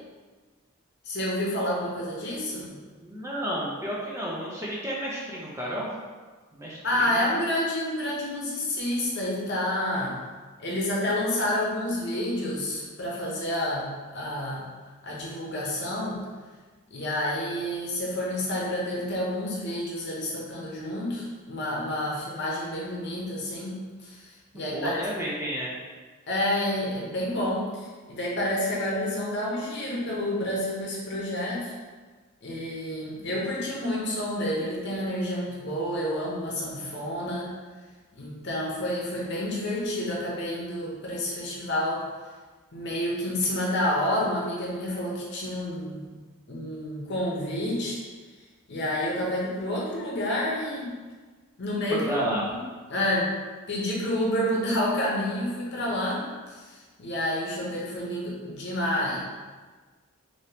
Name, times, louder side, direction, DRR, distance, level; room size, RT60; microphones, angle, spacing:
voice 1, 1.1-2.8 6.8-10.2 10.6-13.9 14.1-14.6 15.0-16.2 16.9-24.3 24.5-25.0 26.3-31.7 32.4-37.5 38.1-42.0 42.7-46.1 46.5-48.0 48.7-51.0 51.6-52.6 52.9-53.3 53.7-59.2, left 1 dB, 50° left, -4 dB, 0.8 m, -29 dB
voice 2, 3.0-5.9 6.5-7.3 24.5-25.7 51.9-52.4, right 1 dB, 10° right, -5 dB, 0.5 m, -32 dB
3.4 x 2.8 x 2.8 m, 1.4 s
head